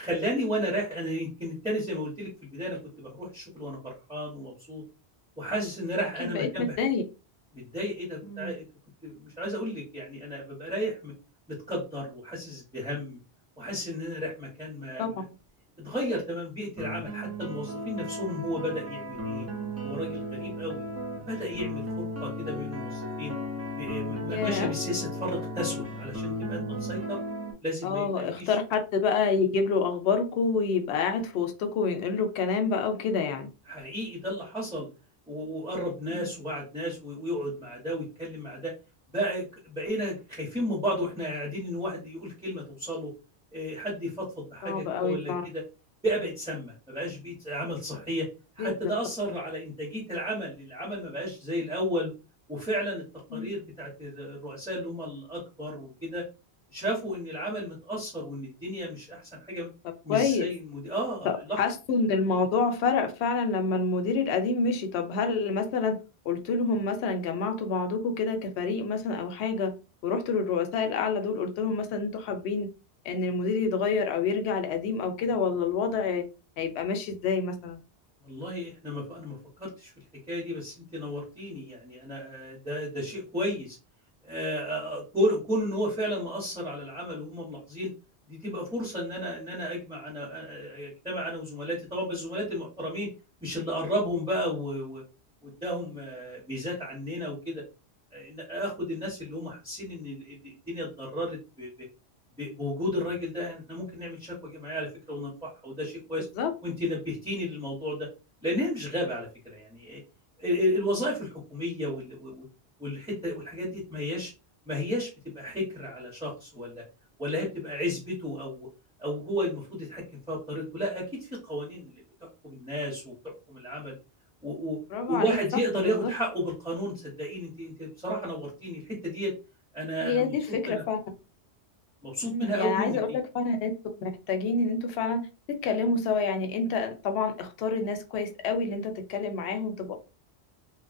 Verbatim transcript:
خلّاني وأنا رايح أنا يمكن التاني زي ما قُلت لِك في البداية أنا كنت باروح الشغل وأنا فرحان ومبسوط وحاسس إني رايح أكيد أنا بقيت مكان باحبه، متضايق. متضايق إيه ده بتاع إمم. إيه كنت مش عايز أقول لِك يعني أنا بابقى رايح م متقدّر وحاسس بهَم وحاسس إن أنا رايح مكان ما ما طبعًا. اتغيّر تمامًا بيئة العمل، حتى الموظفين نفسهم هو بدأ يعمل إيه، هو راجل غريب أوي، بدأ يعمل فرقة كده بين الموظفين آآ م ماشية ياه! بسياسة فرّق تسُد، علشان تبقى أنت مسيطر لازم ما آه، اختار يبقاش حد بقى يجيب له أخباركم ويبقى قاعد في وسطكم وينقل له الكلام بقى وكده يعني. حقيقي ده اللي حصل، و وقرّب ناس وبعد ناس و ويقعد مع ده ويتكلم مع ده، بقى ك بقينا خايفين من بعض وإحنا قاعدين إن واحد يقول كلمة توصله، آآ حد يفضفض بحاجة صعب كده أوي والّا فعلًا. كده، بيئة بقت سامة، ما بقاش بيئة عمل صحية، حتى جدًا. ده أثّر على إنتاجية العمل، العمل ما بقاش زي الأول، وفعلًا إمم. التقارير بتاعة ال الرؤساء اللي هم الأكبر وكده، شافوا إن العمل متأثّر وإن الدنيا مش أحسن حاجة، طب مش زي كويس. المد آه، طب لاحظوا حسّوا إن الموضوع فرق فعلًا لمّا المدير القديم مشي، طب هل مثلًا قُلتِ لهم مثلًا جمّعتوا بعضكم كده كفريق مثلًا أو حاجة ورُحتوا للرؤساء الأعلى دول قُلتِ لهم مثلًا إن أنتم حابين إن المدير يتغيّر أو يرجع لقديم أو كده والّا الوضع هيبقى ماشي إزاي مثلًا؟ والله إحنا ما ف أنا ما فكّرتش في الحكاية دي، بس أنتِ نوّرتيني، يعني أنا آآ ده ده شيء كويس، آآ كون كون إن هو فعلًا مأثّر على العمل وهُم ملاحظين، دي تبقى فرصة إن أنا إن أنا أجمع أنا أ أجتمع أنا وزملاتي، طبعًا بس زملاتي المحترمين مش اللي قرّبهم بقى و و وادّاهم آه، ميزات عنّنا وكده، آآ آخُد الناس اللي هُم حاسين إن ال ال الدنيا اتضرّرت ب ب ب بوجود الراجل ده، إحنا ممكن نعمل شكوى جماعية على فكرة ونرفعها وده شيء كويس، بالضبط. وأنتِ نبهتيني للموضوع ده. لأن هي مش غابة على فكرة يعني آآ ال الوظائف الحكومية وال و و والحتة والحاجات ديّة ما هياش ما هياش بتبقى حِكر على شخص ولا ولا هي بتبقى عِزبته أو أو هو المفروض يتحكّم فيها بطريقته، لأ أكيد في قوانين اللي بتحكم الناس وبتحكم العمل و و برافو عليكِ، والواحد صح، يقدر ياخد بالضبط. حقّه بالقانون صدّقيني أنتِ أنتِ بصراحة نوّرتيني، الحتّة ديّة أنا أنا هي دي مبسوط الفكرة منها، فعلًا. مبسوط إمم، منها يعني أوي عايزة منِّك أقول دي. لك فعلًا إن أنتم محتاجين إن أنتم فعلًا تتكلموا سوا، يعني أنت طبعًا اختار الناس كويس أوي اللي أنت تتكلم معاهم، تبقى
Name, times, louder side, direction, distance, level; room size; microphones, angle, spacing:
voice 1, 0.0-4.8 5.4-6.8 7.5-8.6 9.0-11.1 11.5-13.2 13.6-15.1 15.8-19.4 19.8-20.8 21.3-23.3 23.8-27.2 27.6-28.5 33.7-34.9 35.3-38.7 39.1-43.1 43.5-45.6 46.0-48.3 48.6-52.1 52.5-53.0 53.3-56.3 56.7-59.7 60.0-61.6 78.2-79.9 80.3-83.8 84.2-87.9 88.3-93.1 93.4-95.0 95.4-97.6 98.1-101.7 102.4-106.3 106.6-108.1 108.4-110.0 110.4-112.4 112.8-114.3 114.6-115.1 115.3-116.8 117.2-118.7 119.0-122.0 122.4-123.9 124.4-124.8 125.1-129.3 129.7-130.3 130.6-130.8 132.0-133.2, equal, 5° right, 0.9 m, -33 dB
voice 2, 6.2-7.0 8.2-8.5 15.0-15.3 24.3-24.7 27.8-33.5 36.1-36.3 44.6-45.5 48.6-48.7 53.3-53.5 60.1-60.5 61.6-66.0 66.3-69.8 70.0-72.7 73.0-76.2 76.6-77.8 106.4-106.5 124.9-125.4 125.7-126.1 130.0-131.0 132.2-133.1 133.3-139.9, left 4 dB, 75° left, 0.8 m, -28 dB
sound 1, 16.8-27.5, equal, 25° right, 0.4 m, -35 dB
3.0 x 2.3 x 2.5 m
omnidirectional pair, 1.1 m